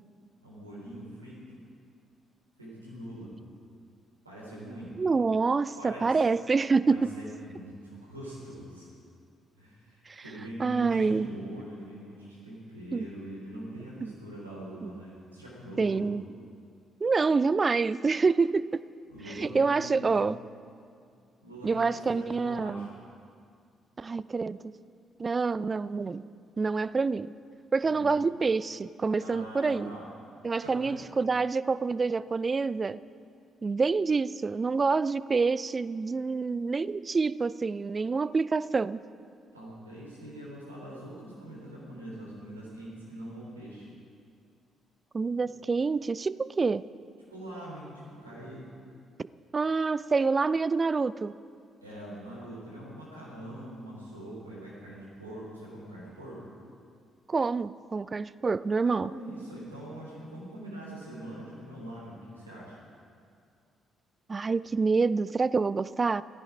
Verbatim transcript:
um bolinho frito feito de lula. Parece ruim? Nossa, parece. Mas é muito gostoso. Que ele vem, ele vem no Ai, molho, ele vem com um monte de tempero, ele não tem a textura da lula, né? Você já comeu lula? sim. Não, jamais. Eu Lula acho, ó, é, lula eu tem acho que a textura de minha. bolacha. Ai, credo. Não, não, não. Não é pra mim. Porque eu não gosto de peixe, começando por aí. Eu acho que a minha Ah, dificuldade com a comida japonesa vem disso. Eu não gosto de peixe de nem tipo, assim, nenhuma aplicação. talvez você iria gostar das outras comidas japonesas, as comidas quentes que não vão peixe. Comidas quentes, tipo o quê? Tipo lamen, tipo carê. Ah, sei, o lamen é do Naruto. É, o do Naruto. Ele é um macarrão com uma sopa e vai carne de porco. Você come carne de porco? Como? Como carne de porco, normal. Isso, então a gente vamos combinar essa semana de comer um lamen. O que que você acha? Ai, que medo. Será que eu vou gostar?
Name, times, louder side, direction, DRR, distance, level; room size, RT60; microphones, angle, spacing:
voice 1, 0.4-1.4 2.6-3.3 4.2-4.9 5.8-6.2 6.8-8.9 9.6-16.1 19.1-20.2 21.4-23.0 27.8-28.1 29.2-30.0 30.6-31.0 39.5-43.9 45.4-45.5 47.3-48.7 51.8-56.5 58.9-62.8, right 1 dB, 85° right, -5 dB, 3.8 m, -43 dB
voice 2, 5.0-7.1 10.1-10.2 10.6-11.3 12.9-13.1 14.0-14.1 14.8-14.9 15.8-16.2 17.0-18.8 19.4-20.4 21.6-22.9 24.0-24.7 25.2-26.3 26.6-27.3 27.7-30.0 30.4-33.0 33.6-39.0 45.1-46.8 49.5-51.3 57.3-59.1 64.3-66.2, right 4 dB, 30° right, 18 dB, 0.4 m, -27 dB
17.0 x 15.0 x 5.0 m, 2.3 s
figure-of-eight pair, 40°, 0 cm